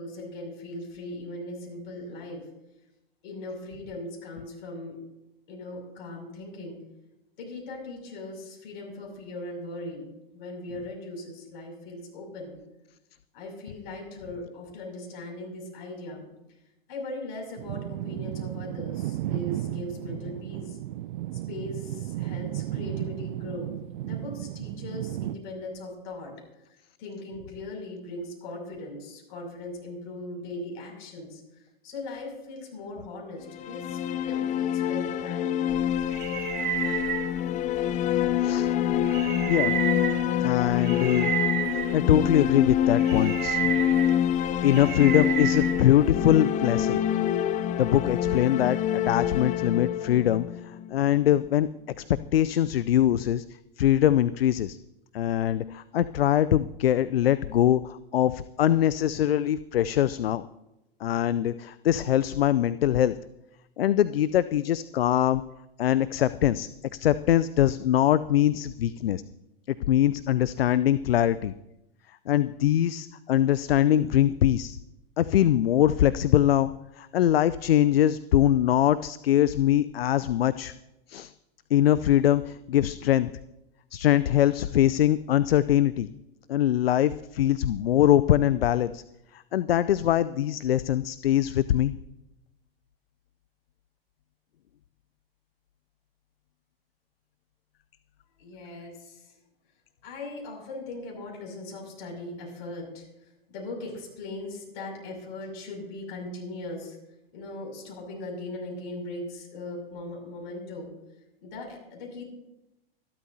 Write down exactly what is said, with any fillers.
person can feel free even in a simple life. Inner freedoms comes from you know calm thinking. The Gita teaches freedom for fear and worry. When fear reduces, life feels open. I feel lighter after understanding this idea. I worry less about opinions of others. This gives mental peace. Space helps creativity grow. The books teaches independence of thought. Thinking clearly brings confidence. Confidence improves daily actions. So life feels more honest. This freedom feels very practical. Yeah, and uh, I totally agree with that points. Inner freedom is a beautiful lesson. The book explained that attachments limit freedom, and uh, when expectations reduces, freedom increases. And I try to get let go of unnecessarily pressures now, and this helps my mental health. And the Gita teaches calm and acceptance. Acceptance does not means weakness; it means understanding clarity, and these understanding bring peace. I feel more flexible now, and life changes do not scares me as much. Inner freedom gives strength. Strength helps facing uncertainty, and life feels more open and balanced. And that is why these lessons stays with me. Yes. I often think about lessons of study effort. The book explains that effort should be continuous. You know, stopping again and again breaks uh, mom- momentum. The the key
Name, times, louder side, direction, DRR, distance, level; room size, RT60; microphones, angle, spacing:
voice 1, 0.0-2.4 3.2-5.0 5.5-6.8 7.4-12.6 13.3-16.3 16.9-20.8 21.5-26.3 27.0-31.4 31.8-35.8 98.4-99.4 100.0-103.0 103.5-107.0 107.3-110.9 111.4-112.3, left 2 dB, 50° left, 1 dB, 6.5 m, -39 dB
sound 1, 17.6-25.4, right 14 dB, 55° right, 0.7 m, -34 dB
sound 2, 33.4-51.4, left 10 dB, 25° left, 0.6 m, -26 dB
sound 3, 35.7-46.3, right 10 dB, 35° right, 3.1 m, -33 dB
voice 2, 40.4-41.3 41.9-43.7 44.6-47.0 47.8-48.8 49.1-50.5 50.9-51.7 52.0-53.4 53.8-54.8 55.1-60.4 61.0-63.1 63.8-65.4 65.8-69.2 69.9-71.5 72.3-74.8 75.2-80.7 81.1-81.3 81.7-83.3 83.9-86.1 86.5-89.0 89.5-91.9, left 11 dB, 75° left, 16 dB, 0.5 m, -23 dB
25.5 x 12.0 x 2.7 m, 0.92 s
hypercardioid pair, 100°, 30 cm